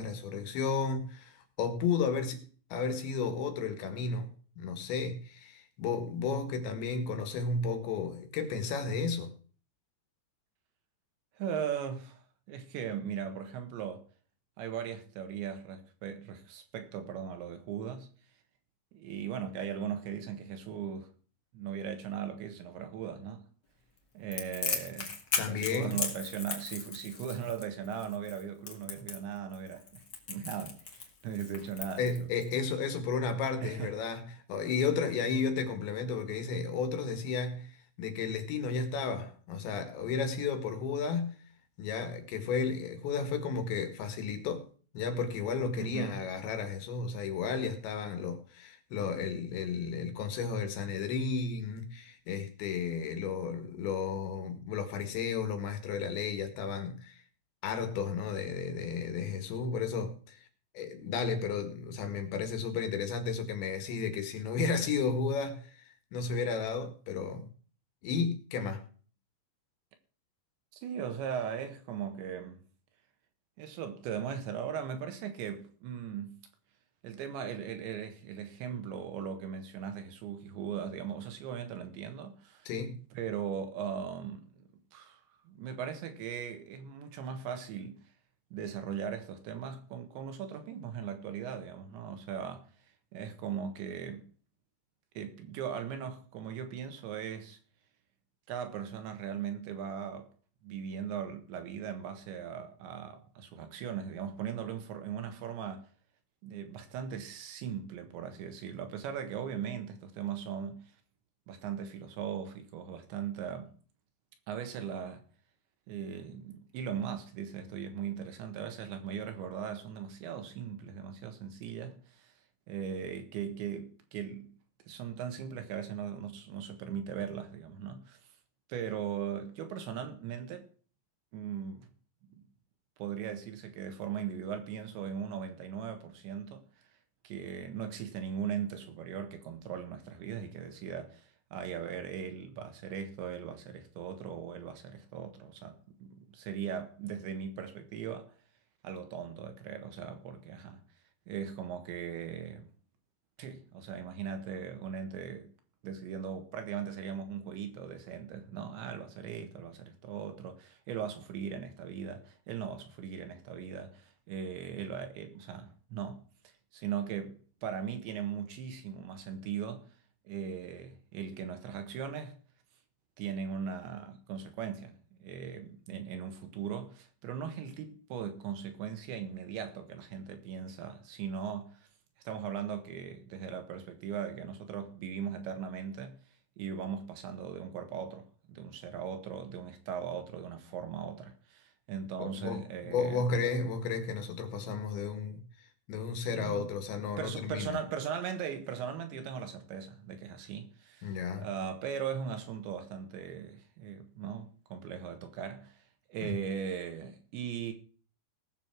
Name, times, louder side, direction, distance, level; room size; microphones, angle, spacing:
voice 1, 0.0-4.3 4.6-9.3 25.4-26.0 32.0-41.4 41.8-44.7 44.9-57.2 57.6-60.5 60.8-67.5 68.0-68.8 82.7-83.0 192.2-197.8 201.0-201.5 206.2-206.3, left 5 dB, 80° left, 4.0 m, -33 dB
voice 2, 11.4-14.0 14.6-18.1 18.9-21.1 21.5-23.5 24.2-25.2 25.5-32.3 33.6-34.0 45.8-46.3 70.7-72.6 73.6-76.4 77.0-82.7 83.1-88.0 88.5-92.7 93.1-94.3 95.2-97.6 98.5-100.3 100.6-105.9 106.4-110.9 111.5-113.7 114.5-115.2 115.9-122.3 122.7-124.5 124.9-128.2 128.7-130.7 131.3-131.9 132.4-132.5 133.0-136.6 137.3-148.3 148.8-150.8 151.3-152.7 153.4-155.5 155.8-166.2 166.7-169.9 170.3-172.4 173.2-181.8 182.3-186.2 186.6-193.2 196.4-196.7 197.2-205.8 206.1-207.7, right 8 dB, 80° right, 3.8 m, -39 dB
Crackle, 24.3-32.5, left 5 dB, 45° left, 1.4 m, -37 dB
19.0 x 7.1 x 4.6 m
omnidirectional pair, 5.1 m